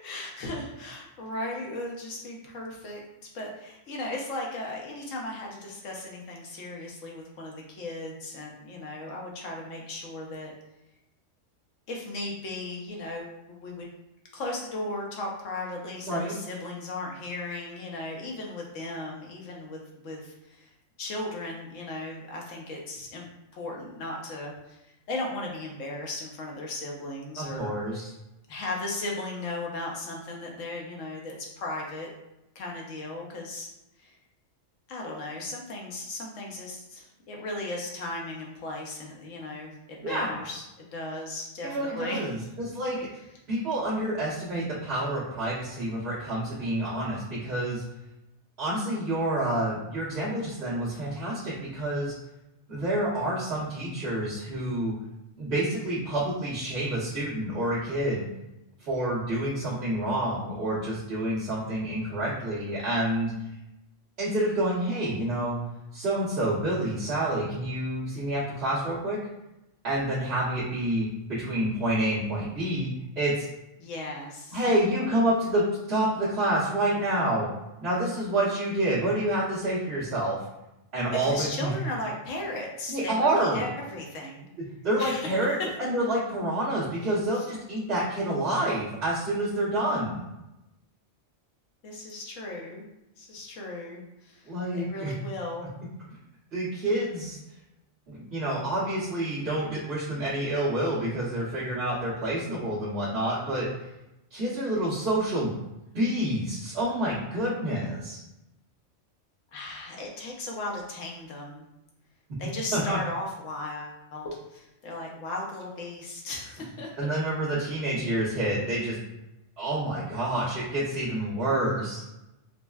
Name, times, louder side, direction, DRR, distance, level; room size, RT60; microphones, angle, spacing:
voice 1, 0.0-3.0 3.3-10.5 11.9-13.9 14.3-20.7 21.0-23.3 23.5-24.8 25.1-27.7 28.5-32.1 32.5-33.7 34.0-34.1 34.9-42.3 73.8-74.6 81.2-84.5 85.0-85.4 87.3-87.5 91.8-92.9 93.2-95.7 109.5-111.6 112.4-117.1, left 2 dB, 75° left, -1 dB, 1.1 m, -36 dB
voice 2, 16.0-16.3 27.4-28.0 40.0-40.4 41.6-43.1 43.5-47.8 48.6-52.1 52.7-54.9 55.4-58.2 58.8-63.3 64.2-65.6 65.9-69.2 69.8-72.9 73.2-73.5 74.5-77.5 77.8-80.4 80.9-81.7 82.9-83.6 84.8-90.2 94.5-95.1 96.5-97.4 98.1-103.7 104.3-105.5 105.9-108.2 112.7-113.0 117.0-119.0 119.6-122.0, right 1 dB, 55° right, -12 dB, 1.3 m, -28 dB
5.2 x 2.1 x 2.3 m, 0.93 s
omnidirectional pair, 1.3 m